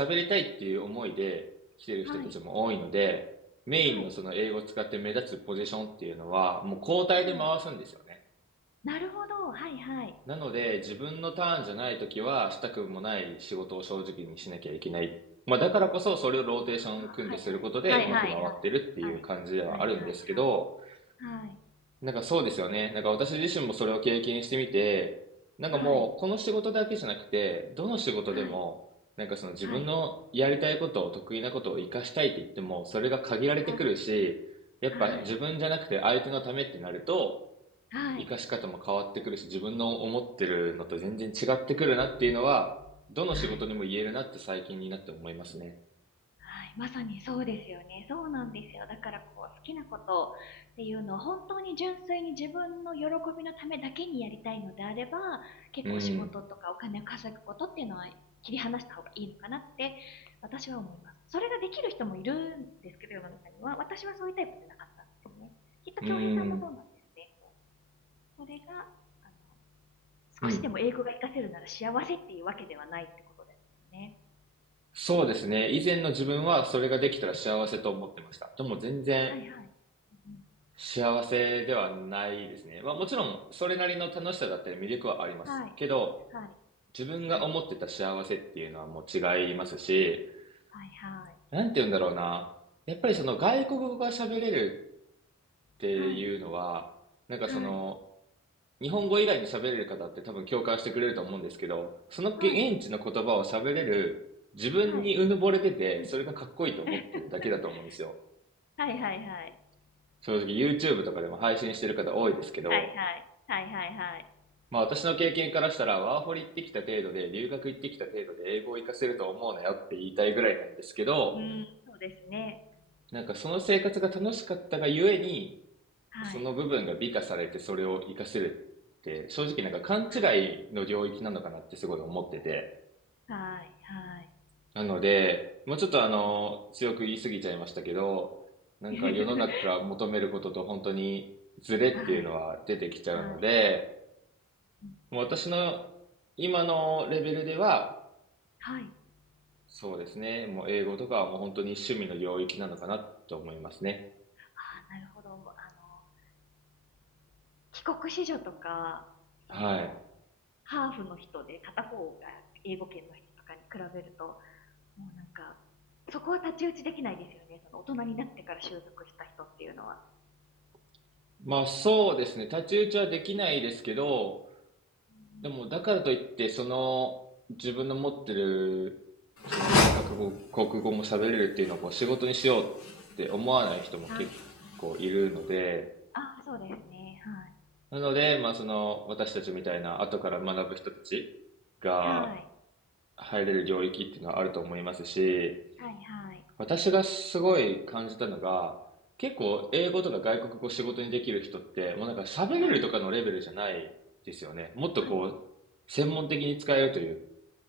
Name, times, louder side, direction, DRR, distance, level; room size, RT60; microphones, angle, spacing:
voice 1, 0.0-1.4 1.8-3.2 3.7-8.2 10.3-15.1 15.5-21.0 22.0-25.1 25.6-28.8 29.2-34.3 34.8-37.3 38.3-42.7 43.1-45.7 55.8-56.3 66.0-66.6 70.4-70.6 74.9-78.3 78.6-79.3 80.8-85.5 85.8-86.1 86.9-90.2 91.5-92.5 92.9-94.8 95.8-96.8 97.3-98.0 98.8-104.1 104.5-108.1 110.2-112.9 114.7-121.3 123.1-125.5 126.2-128.5 129.0-132.7 134.8-138.3 138.8-141.2 141.6-143.9 145.1-145.8 146.4-147.9 149.7-153.0 153.3-154.0 159.5-159.9 171.4-174.4 175.4-177.2 177.6-178.9 179.5-182.7 183.2-184.1 184.8-185.9 187.9-190.8 191.1-191.2 191.8-192.3 193.2-195.5 196.6-198.7 199.2-203.9 204.3-205.3 205.9-207.2, right 3 dB, 25° right, 9 dB, 0.4 m, -30 dB
voice 2, 8.8-10.1 16.8-18.6 19.0-19.2 19.7-20.4 21.2-21.6 25.7-26.0 28.3-28.6 29.6-29.9 33.6-33.8 34.9-35.3 37.9-38.3 43.3-43.6 46.4-58.1 58.4-64.7 65.3-65.5 66.1-66.8 67.2-67.5 68.4-68.9 70.4-73.1 73.9-74.1 79.3-79.7 80.2-80.4 85.5-85.7 86.3-86.5 87.3-87.5 90.7-91.3 95.9-96.2 97.5-97.8 102.4-102.6 104.9-105.1 106.0-106.1 106.9-107.2 108.8-109.6 112.7-113.2 113.5-114.2 121.3-122.6 126.1-126.4 130.1-130.3 133.3-134.3 138.9-139.7 141.9-142.3 143.1-143.4 144.8-144.9 148.6-148.9 154.4-156.0 157.7-159.0 159.5-160.0 160.7-163.2 163.5-164.6 165.0-165.5 166.1-170.0 175.1-175.5 184.1-184.3 186.1-187.5 192.0-192.4 195.8-196.4 202.6-202.8 205.0-205.1, left 5 dB, 45° left, 12 dB, 0.3 m, -37 dB
sound 1, 179.4-185.5, left 2 dB, 65° left, 1.0 m, -32 dB
8.2 x 6.8 x 2.6 m, 0.81 s
head